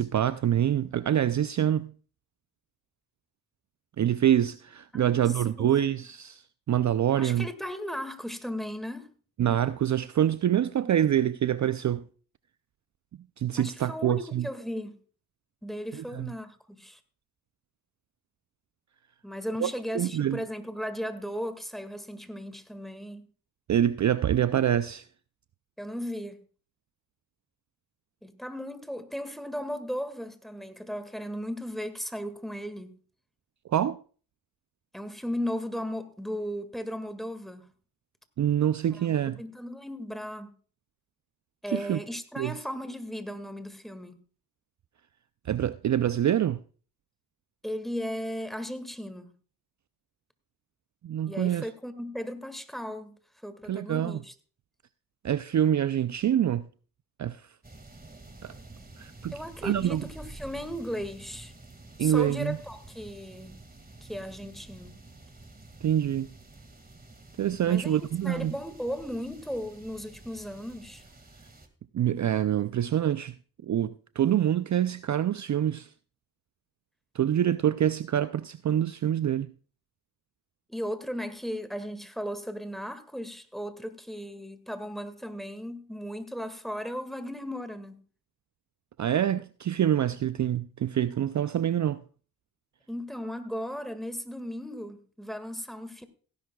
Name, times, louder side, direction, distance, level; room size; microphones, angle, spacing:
voice 1, 0.0-1.9 4.0-6.4 6.7-7.5 9.4-12.0 13.4-14.5 15.9-16.3 19.6-19.7 19.9-20.4 23.7-25.0 33.7-34.0 38.4-39.4 41.7-42.0 42.4-42.5 45.5-46.6 51.0-51.7 53.7-54.2 55.2-56.7 57.2-57.4 58.4-58.5 59.0-59.3 59.6-60.0 62.0-62.6 65.8-66.3 67.4-68.5 71.9-73.3 73.6-75.9 77.1-79.5 89.0-92.0, right 10 dB, 50° right, 0.5 m, -26 dB
voice 2, 4.9-5.7 7.1-9.1 13.6-15.0 15.6-17.0 19.2-23.3 25.8-26.4 28.2-33.0 34.9-37.7 38.9-40.5 41.6-44.2 47.6-49.3 51.3-53.2 53.4-54.3 59.3-61.5 62.0-63.6 64.0-64.9 67.7-68.0 68.2-71.0 80.7-88.0 92.9-96.0, equal, ahead, 1.9 m, -36 dB
sound 1, 57.6-71.7, right 2 dB, 25° right, 2.0 m, -49 dB
17.0 x 10.5 x 2.3 m
supercardioid pair, 45°, 38 cm